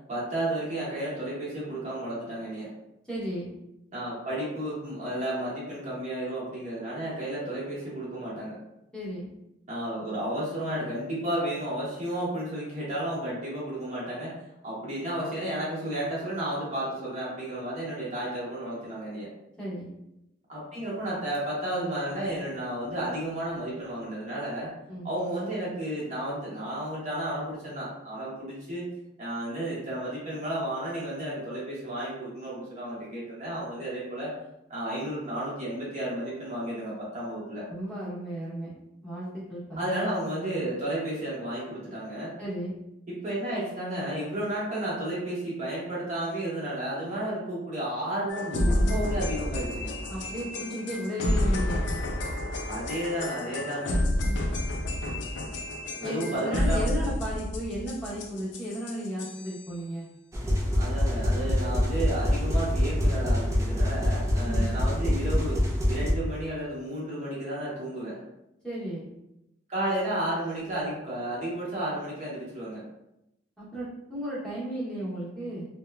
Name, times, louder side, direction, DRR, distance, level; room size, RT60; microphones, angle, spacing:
voice 1, 0.1-2.7 3.9-8.6 9.7-14.4 14.6-19.3 20.5-24.7 25.0-28.8 29.2-34.3 34.7-37.6 39.8-42.3 43.1-49.9 52.6-54.0 56.0-56.9 60.8-65.6 65.9-68.2 69.7-72.8, right 1 dB, 40° right, -7 dB, 0.9 m, -32 dB
voice 2, 3.1-3.5 8.9-9.3 19.6-19.9 24.9-25.1 37.7-38.7 39.0-39.8 42.4-42.7 50.1-51.9 54.2-54.4 56.0-60.1 64.4-64.6 68.6-69.1 73.6-75.7, equal, 5° left, -10 dB, 0.9 m, -34 dB
sound 1, 48.3-59.6, left 1 dB, 80° left, 0.4 m, -29 dB
sound 2, 60.3-66.1, left 1 dB, 15° right, 0.4 m, -25 dB
2.9 x 2.1 x 2.3 m, 0.85 s
head